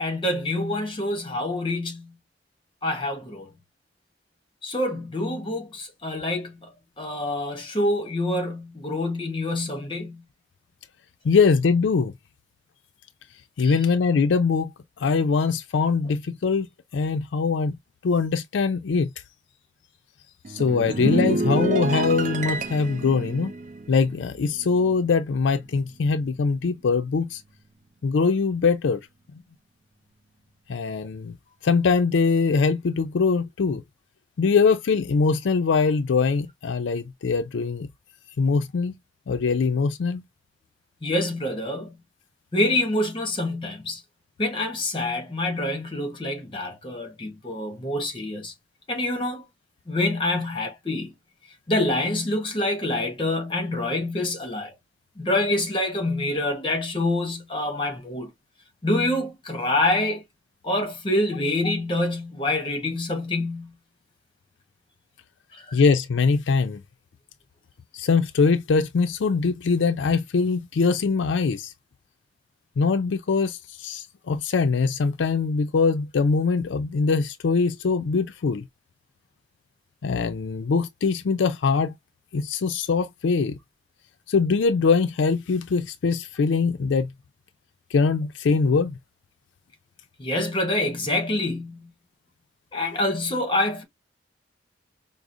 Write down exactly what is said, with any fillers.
and the new one shows how rich I have grown. So, do books uh, like uh, show your growth in your someday? Yes, they do. Even when I read a book I once found difficult and how un- to understand it, so I realized how I must have grown. You know, like uh, it's so that my thinking had become deeper. Books grow you better, and sometimes they help you to grow too. Do you ever feel emotional while drawing, uh, like they are doing emotional or really emotional? Yes, brother. Very emotional sometimes. When I'm sad, my drawing looks like darker, deeper, more serious. And you know, when I'm happy, the lines looks like lighter and drawing feels alive. Drawing is like a mirror that shows uh, my mood. Do you cry or feel very touched while reading something? Yes, many times. Some story touch me so deeply that I feel tears in my eyes. Not because of sadness, sometimes because the moment of in the story is so beautiful. And books teach me the heart in so soft way. So do your drawing help you to express feeling that cannot say in word? Yes, brother, exactly. And also, I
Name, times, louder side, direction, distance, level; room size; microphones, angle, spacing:
voice 1, 0.0-2.1 2.8-3.5 4.6-10.2 13.6-13.7 41.0-42.0 42.5-44.0 44.4-48.5 48.9-49.4 49.9-51.1 51.7-54.7 55.2-58.3 58.8-60.2 60.6-63.7 65.5-65.8 90.2-91.9 92.7-93.8, left 1 dB, 25° left, 1.1 m, -26 dB
voice 2, 11.2-12.1 13.6-14.7 15.0-16.7 16.9-17.8 18.0-19.1 20.5-23.5 23.9-27.4 28.0-29.0 30.7-31.3 31.6-33.8 34.4-37.9 38.4-39.0 39.3-40.2 65.7-66.8 67.9-71.7 72.8-78.7 80.0-81.9 82.3-83.5 84.3-87.1 87.9-89.0, left 4 dB, 80° left, 0.4 m, -22 dB
sound 1, 20.4-25.1 25.4-25.7, right 2 dB, 40° right, 0.4 m, -28 dB
4.8 x 2.0 x 2.5 m
head